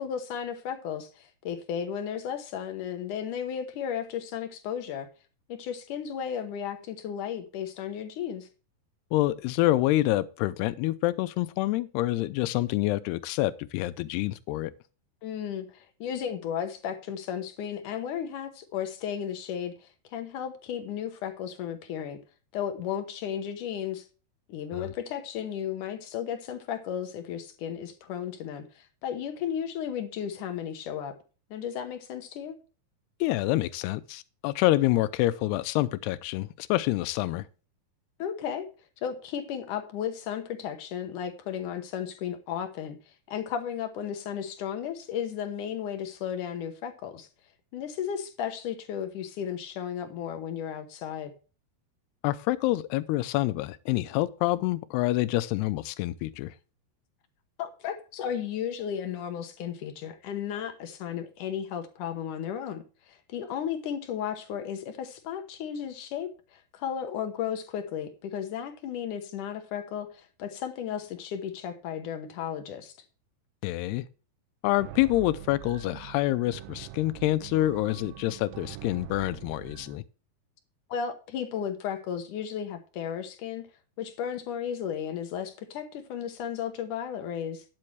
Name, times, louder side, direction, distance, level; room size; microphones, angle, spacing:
voice 1, 0.0-5.1 5.5-8.5 15.2-22.2 22.5-24.1 24.5-31.2 31.5-32.6 38.2-38.7 39.0-43.0 43.3-47.3 47.7-51.3 57.6-72.9 80.9-83.7 84.0-87.6, left 8 dB, 70° left, 2.1 m, -34 dB
voice 2, 9.1-14.7 24.7-24.9 33.2-37.4 52.2-56.5 73.6-74.1 74.6-80.0, left 17 dB, 85° left, 2.7 m, -27 dB
sound 1, 74.8-80.0, right 15 dB, 80° right, 2.1 m, -43 dB
12.0 x 8.7 x 3.3 m
omnidirectional pair, 4.8 m